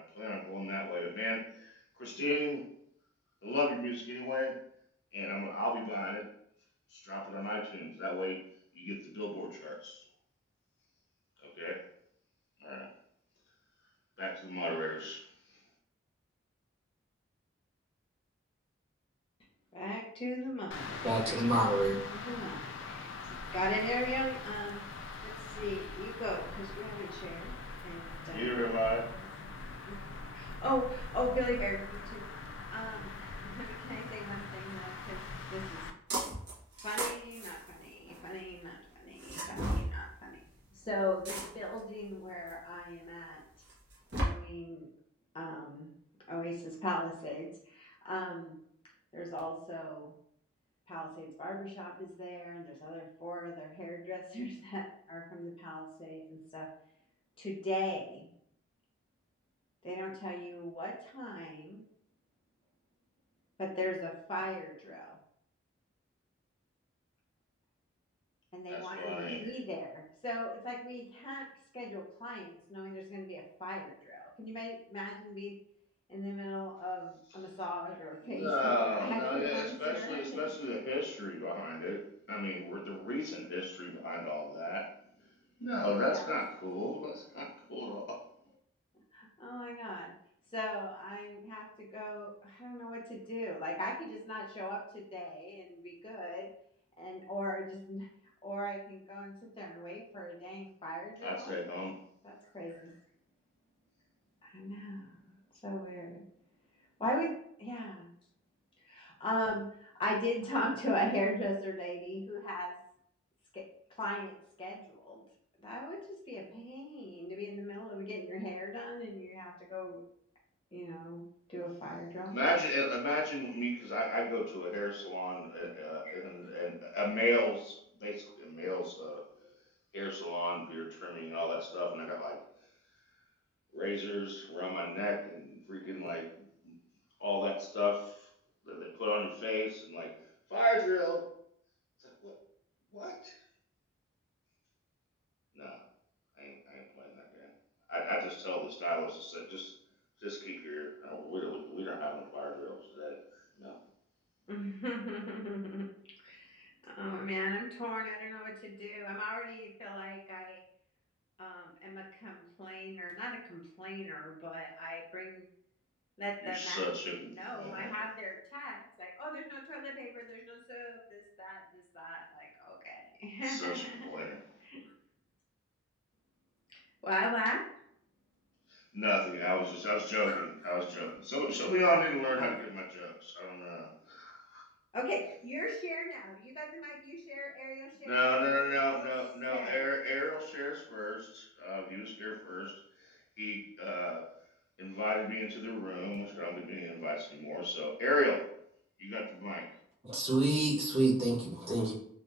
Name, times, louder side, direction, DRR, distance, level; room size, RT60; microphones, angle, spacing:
voice 1, 0.0-2.6 3.4-4.6 5.1-6.3 6.9-8.4 8.7-10.0 11.6-11.8 12.6-12.9 14.2-15.3 28.3-29.1 68.7-69.4 78.2-84.9 85.6-88.2 101.2-102.0 122.3-129.5 129.9-132.4 133.7-136.3 136.6-136.7 137.2-138.3 138.7-140.1 140.5-141.2 142.2-142.3 142.9-143.3 145.6-145.8 146.4-147.5 147.9-149.7 150.2-153.2 153.6-153.8 166.4-167.9 173.4-174.4 178.7-184.6 188.0-192.8 193.4-194.2 194.8-198.5 199.0-199.7, left 1 dB, 60° left, 0 dB, 0.8 m, -35 dB
voice 2, 19.7-21.3 22.1-27.6 27.8-28.5 29.9-30.0 30.3-32.2 32.7-35.2 35.5-35.8 36.8-40.4 40.7-43.4 44.2-44.9 45.3-45.9 46.3-48.6 49.1-50.1 50.9-56.7 57.4-58.3 59.8-61.8 63.6-65.2 68.5-71.5 71.7-75.5 76.1-80.5 85.7-86.4 89.1-90.1 90.5-96.5 97.0-98.1 98.4-101.6 102.2-102.9 104.4-105.1 105.6-106.2 107.0-108.1 108.9-112.8 113.5-113.6 113.9-115.2 115.6-120.0 120.7-121.2 121.5-122.3 126.0-126.3 153.3-153.4 154.5-155.8 156.2-160.6 161.4-165.5 166.2-174.2 174.6-174.9 177.0-177.6 180.3-180.7 181.9-182.0 182.4-182.5 184.9-188.3 188.7-189.0 189.5-189.9, left 1 dB, 25° left, -2 dB, 0.8 m, -39 dB
sound 1, 20.7-35.9, left 3 dB, 80° left, 0.4 m, -43 dB
voice 3, 21.0-22.0 200.0-201.9, right 1 dB, 35° right, -4 dB, 0.8 m, -29 dB
sound 2, 36.1-36.5 36.8-38.3 39.2-39.9 41.2-41.8 42.5-42.6 43.7-44.2, right 1 dB, 65° right, 1.1 m, -36 dB
3.3 x 2.5 x 2.7 m, 0.66 s
head